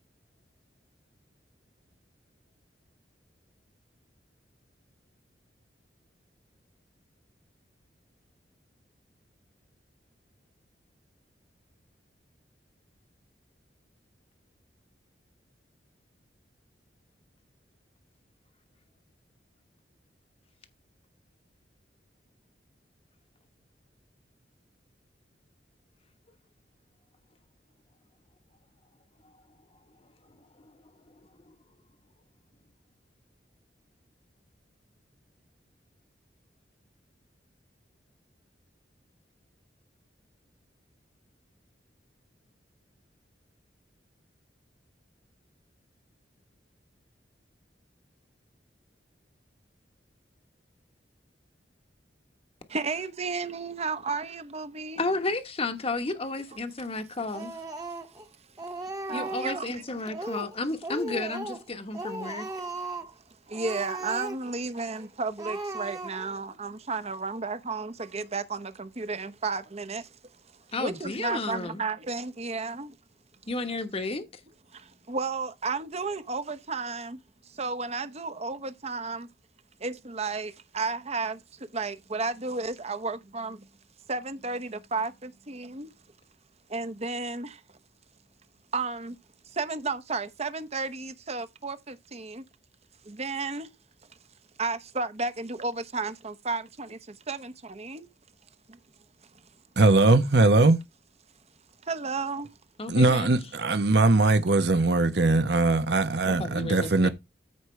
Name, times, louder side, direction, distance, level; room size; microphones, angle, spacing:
voice 1, 52.7-55.0 59.1-59.7 60.2-60.4 63.5-70.1 70.8-72.9 74.7-77.2 77.5-79.3 79.8-83.6 84.1-85.9 86.7-87.6 88.7-89.2 89.5-92.4 93.1-93.7 94.6-98.1 98.7-98.8 101.9-102.5, right 4 dB, 35° right, 1.0 m, -33 dB
voice 2, 55.0-57.6 59.1-62.7 70.7-71.8 73.5-74.3 102.8-103.3 106.2-107.1, left 3 dB, 35° left, 1.1 m, -32 dB
Speech, 57.3-58.3 58.6-59.7 60.1-60.6 60.8-61.7 61.9-63.1 63.5-64.6 65.0-65.1 65.4-66.4, right 2 dB, 20° right, 1.3 m, -37 dB
voice 3, 99.8-100.8 102.9-107.1, right 2 dB, 65° right, 1.0 m, -21 dB
14.0 x 5.0 x 3.2 m
head